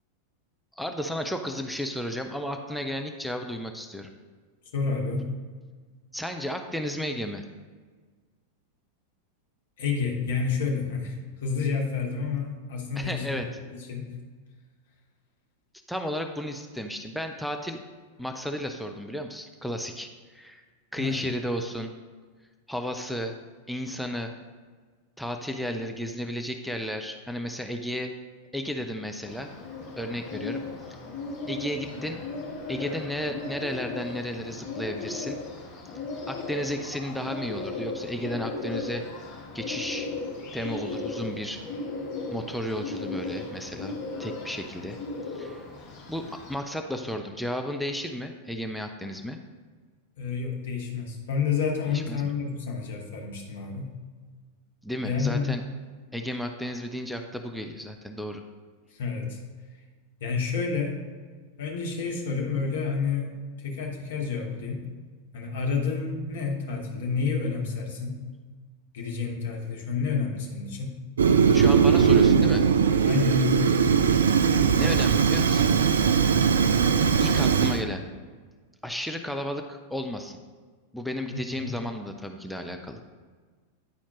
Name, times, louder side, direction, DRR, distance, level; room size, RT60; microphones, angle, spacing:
voice 1, 0.8-4.1 6.1-7.4 13.0-13.5 15.9-17.8 18.2-20.7 20.9-21.9 22.7-23.3 23.7-24.3 25.2-28.1 28.5-29.5 30.0-30.6 31.5-32.2 32.7-35.4 36.3-39.0 39.5-40.1 40.5-41.6 42.3-45.0 45.3-45.6 46.1-49.4 51.9-52.3 54.8-55.6 56.1-58.4 71.5-72.6 74.8-75.7 77.2-78.0 78.8-80.4 80.9-83.0, equal, ahead, 4 dB, 0.5 m, -33 dB
voice 2, 4.7-5.3 9.8-13.4 13.7-14.1 21.0-21.3 31.9-32.0 50.2-53.9 55.0-55.5 58.9-59.4 60.2-61.0 61.6-64.9 65.3-68.2 68.9-71.0 73.0-73.7 81.3-81.7, left 5 dB, 60° left, 1 dB, 1.2 m, -29 dB
Bird, 29.2-46.5, left 3 dB, 40° left, 1.7 m, -36 dB
Fire, 71.2-77.8, right 6 dB, 65° right, 0.4 m, -20 dB
10.5 x 4.2 x 2.9 m, 1.5 s
figure-of-eight pair, 90°, 0 cm